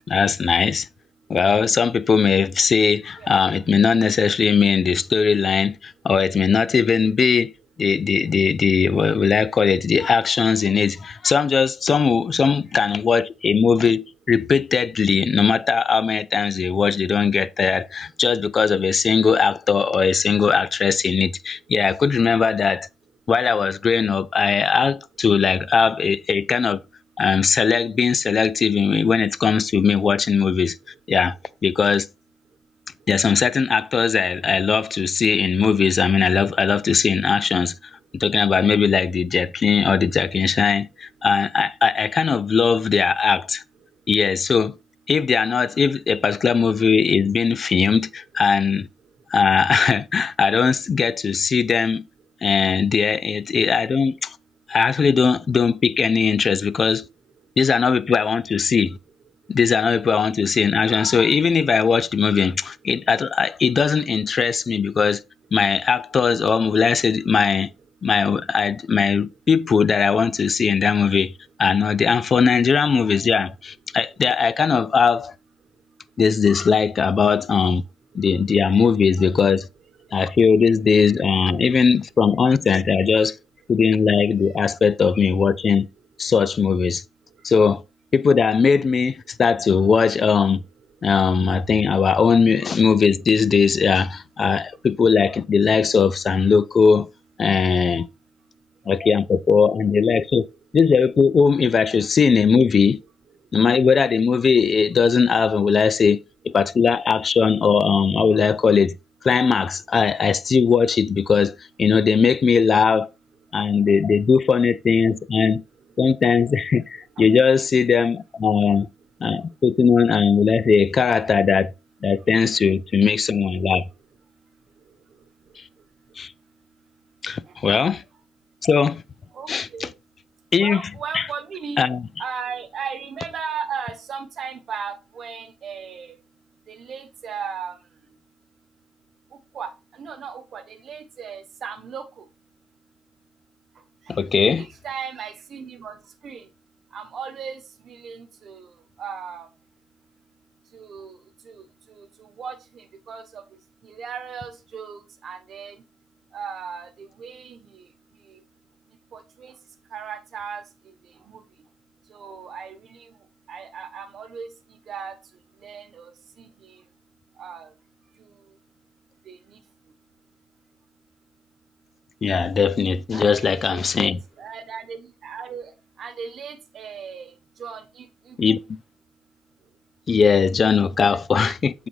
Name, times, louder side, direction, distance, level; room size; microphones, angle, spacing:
voice 1, 0.1-0.9 1.3-7.5 7.8-22.9 23.3-26.8 27.2-30.8 31.1-31.4 31.6-32.1 33.1-37.7 38.1-43.6 44.1-44.8 45.1-48.9 49.3-52.0 52.4-54.4 54.7-57.1 57.6-59.0 59.5-65.2 65.5-67.7 68.0-71.3 71.6-75.3 76.2-77.8 78.1-79.7 80.1-83.3 83.7-85.9 86.2-87.0 87.4-87.8 88.1-90.6 91.0-97.1 97.4-98.1 98.9-100.5 100.7-103.0 103.5-108.9 109.2-113.1 113.5-115.6 116.0-118.9 119.2-121.7 122.0-123.9 126.2-126.3 127.2-128.0 128.6-129.0 129.5-129.9 130.5-130.8 131.1-131.2 131.8-132.0 144.1-144.7 172.2-174.2 178.4-178.6 180.1-181.7, left 6 dB, 45° left, 0.3 m, -19 dB
voice 2, 129.3-129.9 130.6-131.8 132.2-136.1 136.7-137.7 139.5-139.7 140.0-142.2 144.5-146.0 146.2-146.5 146.9-148.7 149.0-149.5 150.7-151.2 151.5-151.6 152.0-152.1 152.4-153.4 153.9-155.8 156.3-157.7 159.1-159.5 159.9-160.6 161.3-161.4 162.1-163.1 163.5-164.5 164.9-165.1 165.6-166.1 166.4-166.5 167.4-167.7 169.3-169.6 173.1-174.1 174.4-175.7 176.0-177.3 177.6-178.6 181.1-181.5, right 6 dB, 55° right, 1.0 m, -36 dB
7.9 x 3.9 x 3.1 m
cardioid pair, 90°, 0 cm